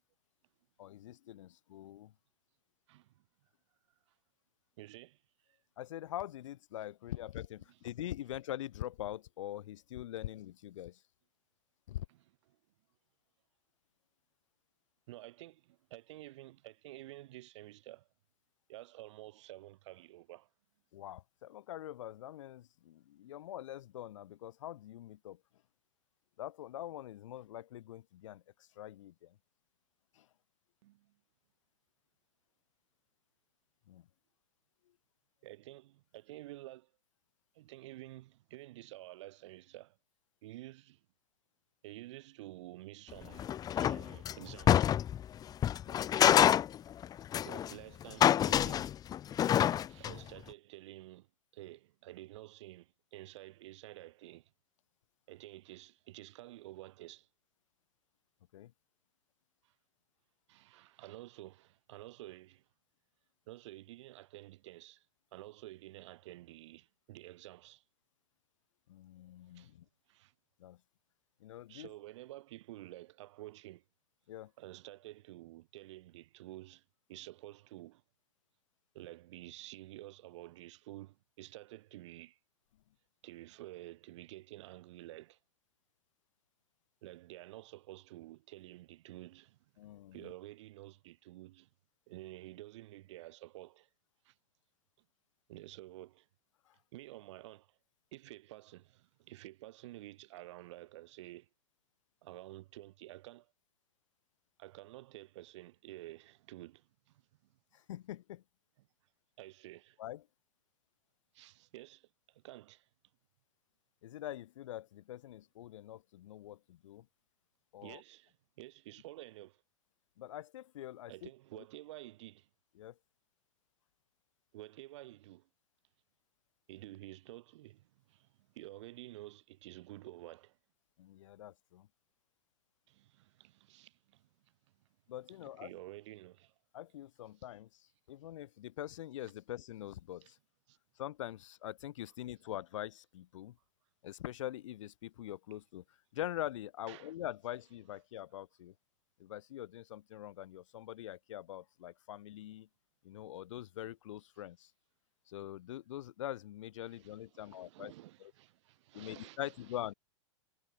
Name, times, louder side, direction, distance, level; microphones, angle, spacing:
voice 1, 0.8-2.1 5.8-11.0 11.9-12.1 20.9-25.4 26.4-29.4 30.1-30.3 33.9-34.1 45.8-46.1 58.5-58.7 68.9-69.9 70.6-70.8 71.4-71.9 74.3-74.5 89.8-90.3 96.6-96.8 107.7-108.4 110.0-110.3 114.0-117.1 117.7-118.0 120.2-121.3 121.6-121.7 122.8-123.0 131.0-131.9 135.1-135.7 136.7-140.4 140.9-143.6 144.0-148.7 149.2-152.7 153.0-154.7 155.3-157.9 158.2-158.3 158.9-159.9, left 13 dB, 70° left, 4.2 m, -44 dB
voice 2, 2.9-3.2 4.8-5.2 5.5-5.6 15.1-18.1 18.7-20.5 30.8-31.2 35.4-36.9 37.5-40.0 40.4-41.0 41.8-44.9 47.4-48.9 49.9-51.3 51.5-54.5 55.3-57.3 59.6-59.7 60.5-62.6 63.5-65.1 65.3-67.8 69.5-69.7 70.1-70.3 71.7-73.8 74.6-76.8 77.1-78.0 78.9-82.4 83.2-85.4 87.0-89.6 90.1-91.7 92.1-93.9 94.2-94.3 95.5-96.3 96.9-97.8 98.1-101.5 102.2-103.5 104.6-107.5 109.4-110.0 111.3-112.9 117.8-119.6 121.1-122.5 124.5-125.5 126.7-130.6 132.9-134.3 134.8-134.9 135.6-136.5 140.7-140.8 146.9-147.1 157.3-159.4, right 16 dB, 60° right, 4.7 m, -51 dB
sound 1, 43.2-45.2 45.6-47.7 48.0-50.2, left 10 dB, 20° left, 0.8 m, -27 dB
hypercardioid pair, 120°, 17 cm